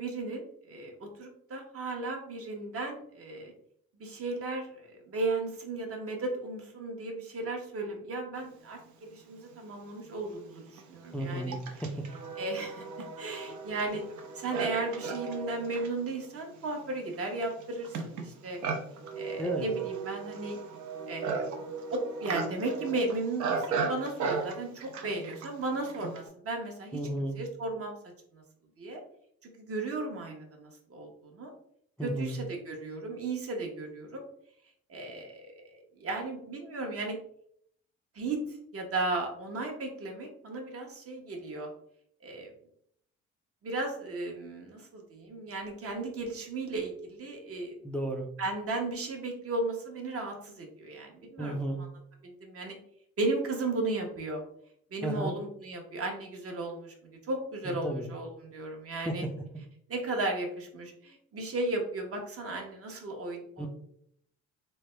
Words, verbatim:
Birinin, eee, oturup da hâlâ birinden, eee, bir şeyler, eee, beğensin ya da medet umsun diye bir şeyler söylem Ya, ben artık gelişimimizi tamamlamış olduğumuzu Hı düşünüyorum. hı. Yani, eee, yani, sen eğer bir şeyinden memnun değilsen kuaföre gider yaptırırsın. İşte, eee, ne Evet. bileyim ben, hani, eee, o yani, demek ki me memnun değilsin ki bana sor. Zaten çok beğeniyorsan bana sormalısın. Ben mesela Hı hiç hı. kimseye sormam saçım nasıl diye. Çünkü görüyorum aynada nasıl olduğunu. Hı hı. Kötüyse de görüyorum, iyiyse de görüyorum. Eee, yani, bilmiyorum, yani, teyit ya da onay beklemek bana biraz şey geliyor, eee, biraz, emm, nasıl diyeyim, yani, kendi gelişimiyle ilgili, eee, Doğru. benden bir şey bekliyor olması beni rahatsız ediyor, yani. Hı Bilmiyorum tam hı. anlatabildim mi? Yani, benim kızım bunu yapıyor, Hı benim hı. oğlum bunu yapıyor. "Anne güzel olmuş mu?" diyor. "Çok güzel olmuş Tabii. oğlum." diyorum. Yani, "Ne kadar yakışmış." Bir şey yapıyor, "Baksana anne nasıl oyn Hı. o"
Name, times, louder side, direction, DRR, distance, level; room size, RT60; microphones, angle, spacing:
voice 1, 0.0-3.5 4.0-8.8 9.1-11.6 12.4-12.8 13.2-14.0 14.3-18.6 19.1-20.6 21.1-21.5 21.9-27.0 27.4-27.9 28.3-28.4 28.8-29.0 29.4-31.5 32.0-34.2 34.9-35.7 36.0-37.2 38.1-38.4 38.7-41.7 42.2-42.5 43.6-47.7 48.4-51.9 52.2-52.8 53.2-54.4 54.9-56.9 57.3-59.2 59.9-63.7, right 2 dB, 50° right, 1 dB, 1.0 m, -35 dB
Livestock farm animals working animals, 9.5-9.6 10.4-26.3, right 4 dB, 75° right, 0.7 m, -36 dB
voice 2, 11.1-12.0 19.4-19.7 26.9-27.4 32.0-32.4 47.8-48.3 51.4-51.8 55.0-55.3 57.7-58.1 59.0-59.3 63.6-63.7, right 1 dB, 5° left, 1 dB, 0.4 m, -33 dB
3.3 x 2.1 x 3.2 m, 0.68 s
cardioid pair, 90°, 30 cm